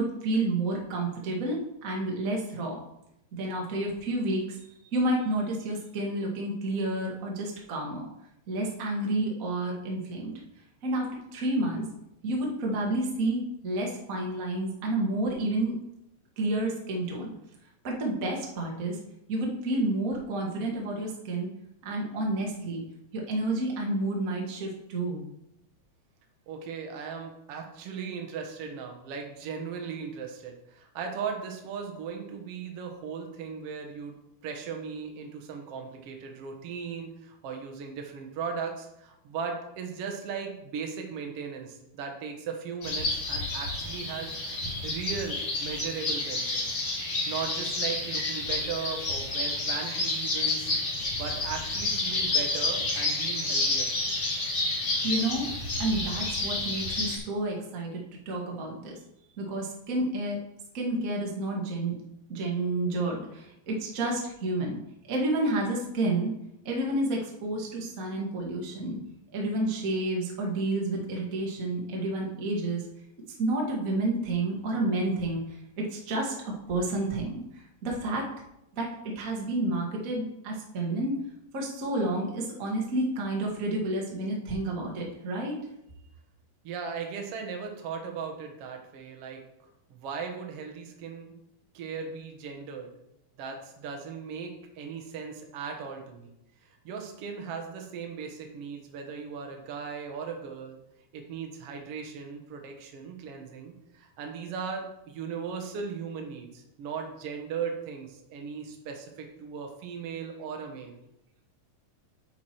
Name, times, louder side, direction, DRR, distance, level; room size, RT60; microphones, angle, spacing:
voice 1, 0.0-2.8 3.3-4.7 4.9-8.1 8.5-10.3 10.8-11.9 12.2-15.7 16.4-17.3 17.8-19.0 19.3-21.5 21.8-22.8 23.1-25.2 55.0-55.5 55.8-58.9 59.4-60.4 60.7-62.0 62.3-64.8 65.1-66.4 66.6-69.0 69.3-72.9 73.4-75.6 75.9-78.3 78.7-81.2 81.5-85.6, right 2 dB, 45° right, -1 dB, 1.1 m, -30 dB
voice 2, 26.5-34.1 34.4-44.3 44.8-46.8 47.2-50.7 51.1-53.9 86.6-91.3 91.7-92.9 93.4-96.3 96.8-100.8 101.1-111.0, right 6 dB, 65° right, 3 dB, 1.4 m, -37 dB
sound 1, 42.8-57.2, left 2 dB, 40° left, 1.8 m, -30 dB
9.5 x 6.2 x 4.5 m, 0.82 s
omnidirectional pair, 4.6 m